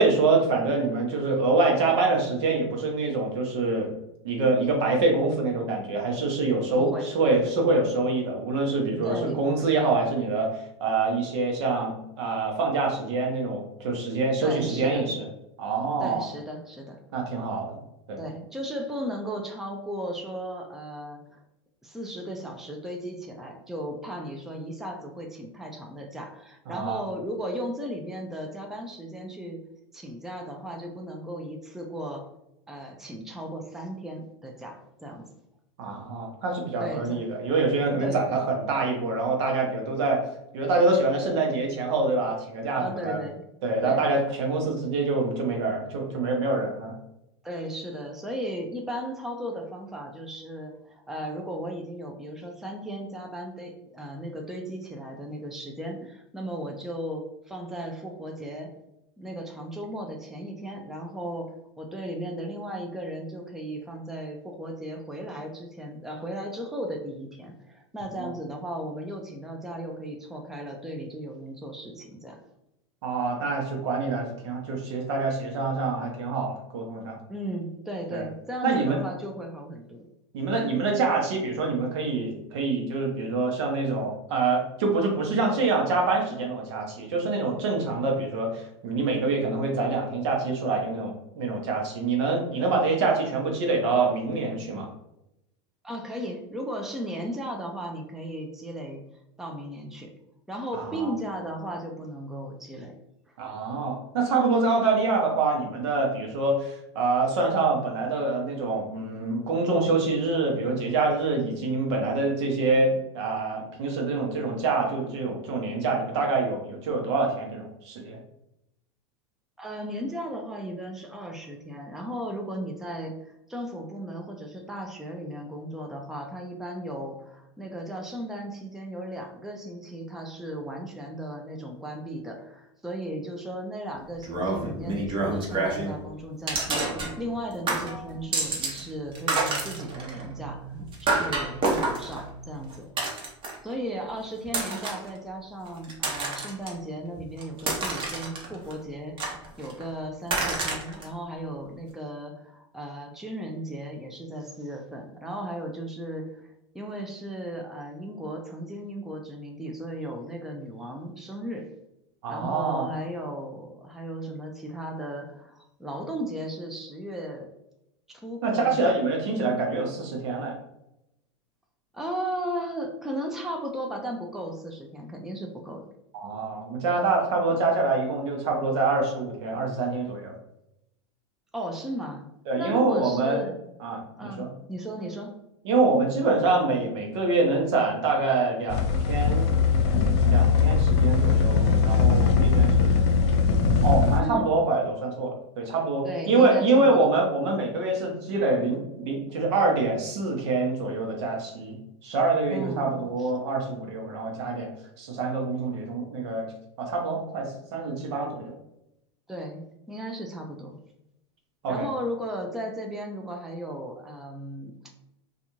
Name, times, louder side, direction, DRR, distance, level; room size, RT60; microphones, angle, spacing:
voice 1, 0.0-3.9 4.2-15.2 15.6-16.2 17.1-17.8 18.1-18.2 26.7-27.0 35.8-40.2 40.5-43.2 43.6-47.0 68.2-68.3 73.0-77.2 78.1-78.2 78.6-79.0 80.3-94.9 100.7-101.1 103.4-118.2 162.2-162.9 168.4-170.5 176.1-180.3 182.5-183.5 183.8-184.5 185.6-189.6 190.3-192.9 193.8-204.7 205.0-206.5 206.8-208.5 211.6-211.9, right 3 dB, 70° right, 1 dB, 0.8 m, -25 dB
voice 2, 6.8-7.1 8.9-9.5 14.4-15.1 16.0-17.0 18.2-21.4 21.8-29.6 29.9-32.3 32.7-35.3 36.8-37.2 38.0-38.3 42.8-43.5 43.8-44.1 47.4-58.8 59.2-72.4 77.3-80.0 95.8-99.0 99.4-100.1 100.5-103.0 103.3-103.4 119.6-142.9 143.6-161.7 162.3-167.6 168.1-168.9 171.9-175.9 177.3-177.6 181.5-182.3 182.6-183.5 184.2-185.4 194.2-194.5 196.0-197.1 202.5-203.3 209.3-210.8 211.7-214.9, right 1 dB, ahead, 2 dB, 0.4 m, -36 dB
sound 1, 134.2-136.0 136.5-137.4 137.7-138.9 139.1-143.7 144.4-145.1 145.7-146.7 147.2-148.7 149.2-149.8 150.3-151.1, right 3 dB, 35° right, 0.8 m, -29 dB
sound 2, 188.7-194.2, left 5 dB, 65° left, 0.5 m, -20 dB
2.4 x 2.3 x 3.0 m, 0.82 s
hypercardioid pair, 100°, 15 cm